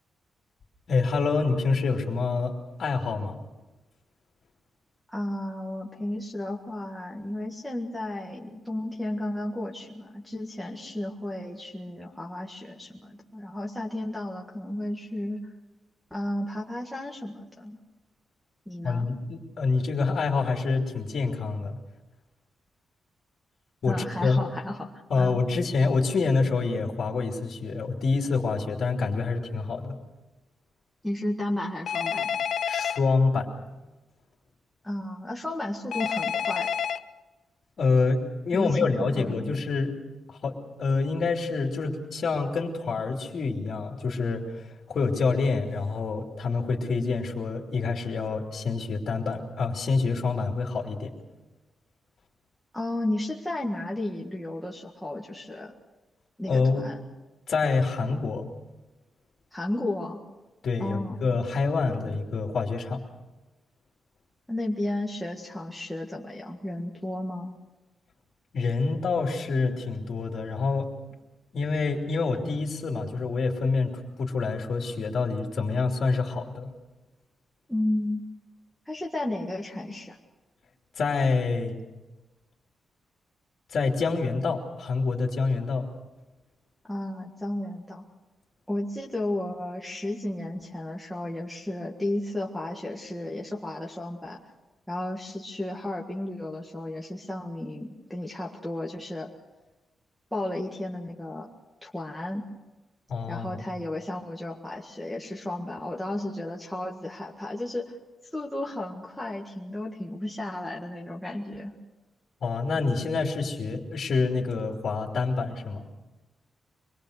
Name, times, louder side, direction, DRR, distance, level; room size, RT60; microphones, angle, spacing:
voice 1, 0.9-2.5 2.8-3.4 18.8-21.8 23.8-24.4 25.1-30.0 32.6-33.5 37.8-39.9 40.3-51.1 56.5-56.8 57.5-58.5 60.6-63.0 68.5-70.9 71.5-73.9 74.2-76.7 80.9-81.8 83.7-85.8 103.1-103.6 112.4-115.9, left 4 dB, 45° left, 0 dB, 2.8 m, -27 dB
voice 2, 5.1-15.5 16.1-17.8 18.6-19.1 23.9-24.9 25.1-25.4 31.0-32.4 34.8-36.7 38.5-39.5 52.7-55.7 56.4-57.0 59.5-60.2 60.8-61.2 64.5-67.5 77.7-78.2 78.8-80.2 86.9-88.0 88.7-94.5 94.9-99.3 100.3-101.5 101.8-102.5 103.3-107.9 108.3-111.7, left 1 dB, ahead, -3 dB, 1.7 m, -33 dB
Telephone, 31.9-33.0 35.9-37.0, left 8 dB, 65° left, 0.9 m, -28 dB
24.5 x 21.5 x 6.6 m, 1.1 s
wide cardioid pair, 180°, 0 cm